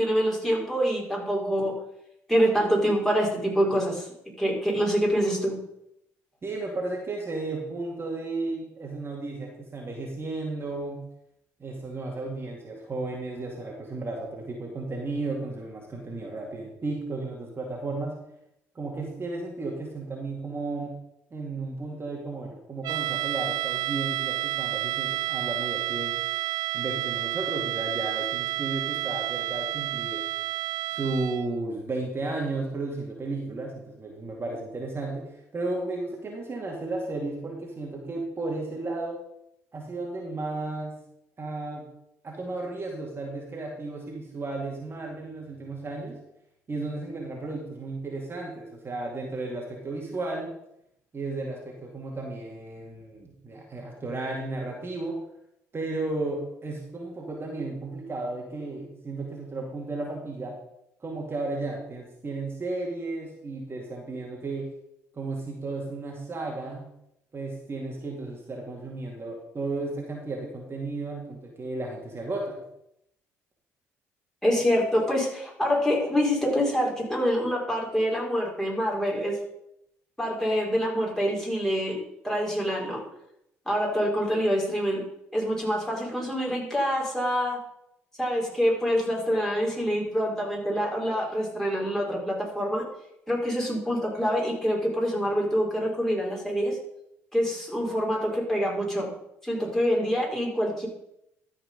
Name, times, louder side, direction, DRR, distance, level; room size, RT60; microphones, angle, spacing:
voice 1, 0.0-1.8 2.3-4.1 4.4-5.6 74.4-79.4 80.2-83.0 83.7-85.0 85.3-87.6 88.2-92.8 93.3-96.8 97.3-99.1 99.4-100.9, equal, 5° left, -3 dB, 4.5 m, -26 dB
voice 2, 6.4-11.0 11.6-18.2 18.7-20.9 21.3-26.1 26.7-30.2 30.9-35.2 35.5-39.2 39.7-41.0 41.4-41.8 42.2-46.1 46.7-50.5 51.1-55.2 55.7-60.5 61.0-64.7 65.1-66.9 67.3-72.6, right 2 dB, 35° right, -1 dB, 2.4 m, -34 dB
sound 1, 22.8-31.6, right 16 dB, 70° right, 0.4 m, -30 dB
13.0 x 4.9 x 5.3 m, 0.79 s
hypercardioid pair, 60°, 7 cm